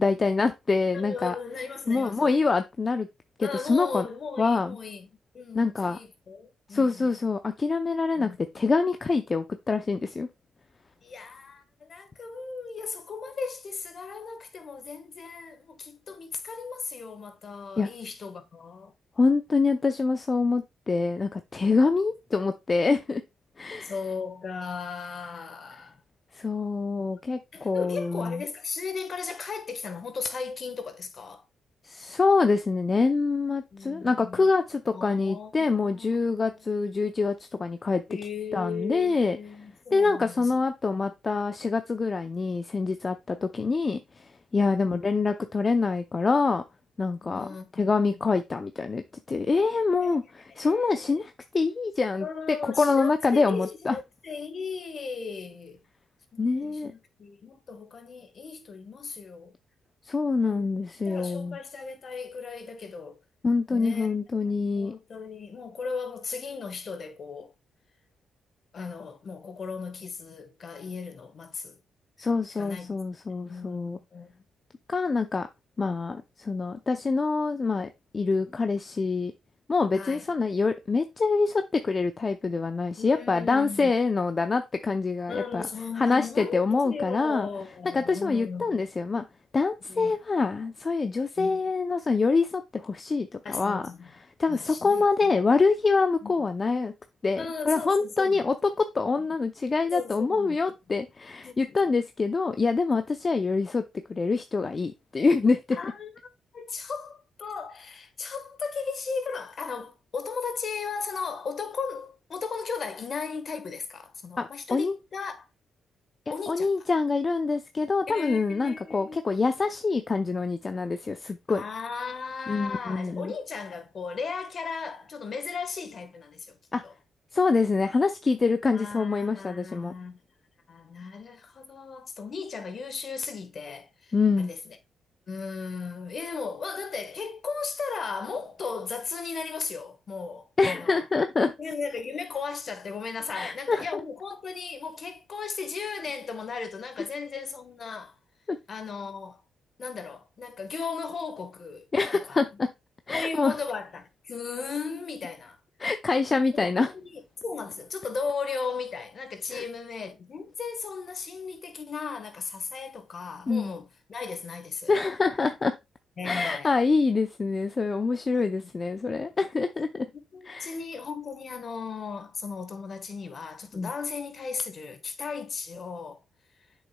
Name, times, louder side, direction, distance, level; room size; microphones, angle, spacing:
voice 1, 0.0-1.3 1.9-3.1 3.4-4.1 4.4-4.8 5.5-6.0 6.7-8.3 8.5-10.3 17.8-17.9 19.2-23.2 23.6-23.9 26.3-28.4 31.8-38.0 38.5-39.4 39.9-46.6 47.0-47.5 47.8-52.3 52.6-54.0 56.4-56.9 60.0-61.6 63.4-64.9 72.2-74.0 74.9-75.5 75.8-79.3 79.7-85.6 86.0-87.5 87.9-89.2 89.5-93.8 94.4-96.9 97.2-103.8 104.1-105.8 114.4-115.0 116.5-121.6 122.5-123.3 126.7-126.8 127.3-129.9 134.1-134.5 140.6-141.5 143.3-143.9 148.5-148.6 151.9-152.7 153.1-153.6 155.8-156.9 159.5-159.7 163.5-163.7 164.9-165.7 166.2-170.1 170.4-170.7 173.7-173.9, left 4 dB, 40° left, 0.6 m, -25 dB
voice 2, 0.9-2.4 3.4-5.1 5.3-7.1 8.1-8.4 11.0-18.9 23.8-26.0 27.5-31.4 33.7-34.5 34.9-36.2 36.5-36.6 38.1-40.6 44.8-45.2 47.2-48.3 50.0-50.2 50.6-51.2 52.2-55.9 56.3-59.6 60.4-60.7 61.0-63.2 63.7-64.1 64.4-67.5 68.7-71.8 72.6-73.2 73.4-74.4 75.9-76.0 79.9-80.2 83.0-83.9 85.3-88.9 89.9-90.2 91.4-91.6 93.4-94.1 94.5-95.4 96.2-96.3 97.4-98.4 99.9-100.6 101.4-101.8 102.9-103.0 105.7-106.1 106.5-115.4 116.3-116.7 118.1-119.2 121.5-126.6 126.8-126.9 128.7-130.2 130.7-134.8 135.3-141.0 141.6-148.1 148.7-149.4 149.8-151.9 152.1-152.4 153.1-155.6 156.5-164.9 166.2-166.7 168.3-168.7 170.1-176.2, left 5 dB, 55° left, 1.3 m, -36 dB
7.9 x 6.3 x 2.3 m
supercardioid pair, 65°, 0 cm